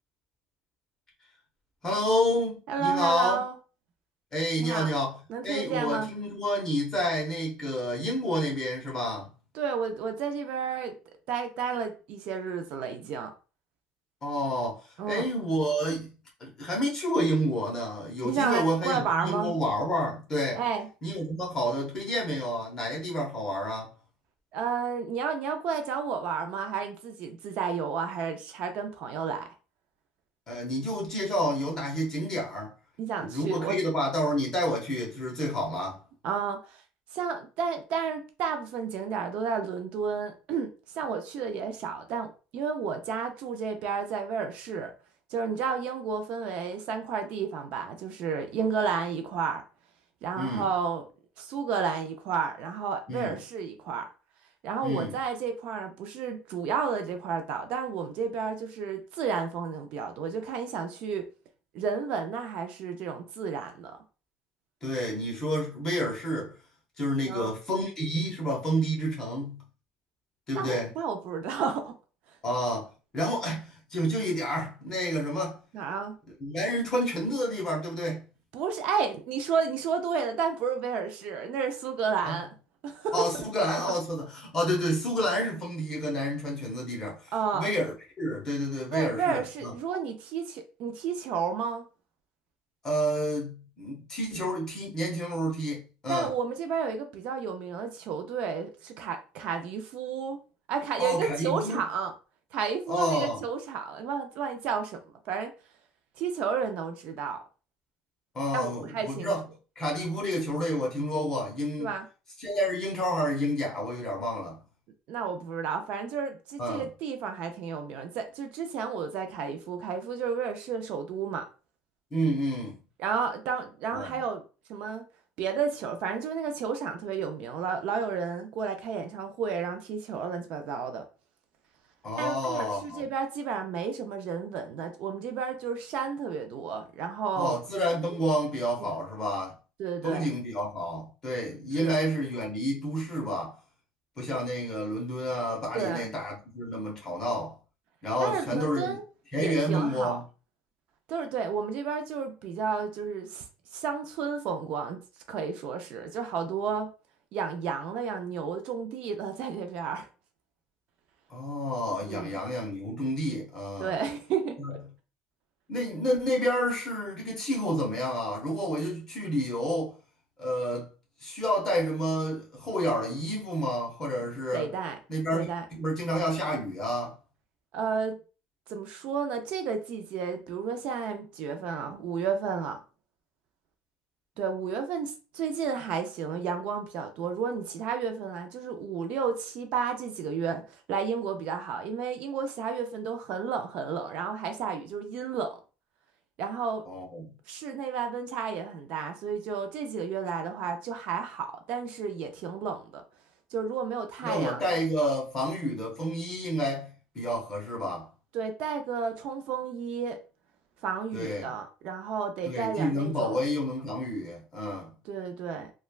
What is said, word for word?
Hello，h e l l o 你 h e l l 好。o 哎，你好，你你好，好。能听得哎，我见吗？听说你在那个英国那边是吧？对，我我在这边儿待待了一些日子了，已经。哦，哎，嗯，我还没去过英国呢，有你想机会我很来过来想去英国玩儿吗？玩儿玩儿。对，哎，你有什么好的推荐没有啊？哪个地方好玩儿啊？呃，你要你要过来找我玩儿吗？还是你自己自驾游啊？还是还是跟朋友来？呃，你就介绍有哪些景点儿，你想如果去我可以的话，到时候你带我去就是最好了。啊，像但但是大部分景点儿都在伦敦，像我去的也少，但因为我家住这边儿在威尔士，就是你知道英国分为三块儿地方吧，就是英格兰一块儿，然嗯后苏格兰一块儿，然后威尔嗯士一块儿。然后我嗯在这块儿呢，不是主要的这块儿岛，但是我们这边儿就是自然风景比较多，就看你想去人文呢，还是这种自然的。对，你说威尔士就是那个嗯，风笛是吧？风笛之城，对不那我对？那我不知道。啊，然后哎，就就一点儿那个什么，哪儿啊？男人穿裙子的地方，对不对？不是，哎，你说你说对了，但不是威尔士，那是苏格啊，兰。哦，苏格兰，哦，错的，哦，对对，苏格兰是风笛和男人穿裙子的地方，威啊，尔士，对对对，威威尔士，威尔士，你啊，说你踢球，你踢球吗？呃，嗯踢球儿踢，年轻时候踢，但我嗯，们这边有一个比较有名的球队是卡卡迪夫，哎，卡有一哦，个球凯利夫，场，卡迪夫的那个哦，球场，忘忘记叫什么了，反正踢球的人都知道，但我不哦，太我知道清楚，卡蒂夫这个球队，我听说过，英是吧？现在是英超还是英甲，我有点儿忘了，那我不知道，反正就是这这个嗯地方还挺有名儿在就之前我在凯利夫，凯利夫就是威尔士的首都嘛。嗯嗯，然后当然后还哦。有什么别的球，反正就是那个球场特别有名了，老有人过来开演唱会，然后踢球乱七八糟的。但是威尔士这哦边儿基本上没什么人文的，我们这边儿就是山特别多，然哦，后自然风光比较好是吧？对对对，风景比较好，对，应该是，是远离都市吧，不像那个伦敦啊、巴黎那对，大都市那么吵闹，然后但是全都是伦敦也挺田园风光。好。都是对我们这边儿就是比较就是乡村风光，可以说是就好多养羊的、养牛的种地的在这边儿。哦，养嗯，羊养牛种地啊，对，那那那边儿是这个气候怎么样啊？如果我就去旅游，呃，需要带什么厚点儿的衣服吗？或者得是带那边儿得带。是不是经常要下雨啊？呃，怎么说呢？这个季节，比如说现在几月份了？五月份了。对，五月份最近还行，阳光比较多。如果你其他月份来，就是五六七八这几个月来英国比较好，因为英国其他月份都很冷很冷，然后还下雨，就是阴冷。然后哦室内外温差也很大，所以就这几个月来的话就还好，但是也挺冷的。就如果没有太阳，那我带一个防雨的风衣应该比较合适吧？对，带个冲锋衣，防雨对的，然后得对，带点儿那既能保温种，又能防雨。嗯，对对对，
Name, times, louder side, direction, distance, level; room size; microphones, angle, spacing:
voice 1, 1.8-3.4 4.3-5.2 5.4-9.3 14.2-16.1 16.4-20.6 21.0-23.9 30.5-32.7 33.2-36.0 50.4-50.7 53.1-53.4 54.8-55.1 64.8-66.5 67.0-69.6 70.5-70.9 72.4-72.9 73.1-75.6 76.4-78.3 82.2-82.4 83.1-89.7 92.8-96.3 101.0-101.8 102.9-103.4 108.3-109.4 109.8-111.9 112.4-114.6 116.6-116.9 122.1-122.8 123.9-124.1 132.0-133.0 137.4-139.6 140.0-143.6 144.2-147.6 148.0-149.0 149.3-150.2 161.3-163.9 164.6-164.8 165.7-169.9 170.4-170.9 171.2-174.7 175.1-177.1 196.9-197.3 204.2-208.1 211.1-211.5 212.4-214.9, equal, 20° left, 0.8 m, -30 dB
voice 2, 2.7-3.5 4.6-4.9 5.3-6.1 9.5-10.9 11.3-13.3 15.0-15.3 18.2-19.5 20.6-20.9 24.5-29.5 33.0-33.8 36.2-36.8 37.1-44.9 45.3-49.6 50.2-51.0 51.4-54.1 54.6-61.3 61.7-64.0 67.3-67.6 70.5-71.9 75.7-76.2 78.5-82.5 82.8-83.3 87.3-87.7 88.9-91.8 96.1-100.4 100.7-102.1 102.5-105.0 105.3-105.5 106.2-107.4 108.5-109.3 111.8-112.1 115.1-121.5 123.0-124.4 124.7-125.0 125.4-131.0 132.2-138.1 138.8-139.0 139.8-140.3 141.8-142.0 145.7-146.1 148.2-149.0 149.4-150.2 151.1-153.5 153.7-155.0 155.3-156.9 157.3-160.1 162.0-162.4 163.8-164.6 174.5-175.0 175.3-175.6 177.7-178.2 178.7-182.8 184.4-190.6 190.9-195.5 196.4-196.8 197.5-203.0 203.5-204.6 208.3-210.2 210.8-213.4 215.1-215.7, right 6 dB, 55° right, 0.4 m, -32 dB
3.1 x 2.2 x 2.2 m
cardioid pair, 175°, 3 cm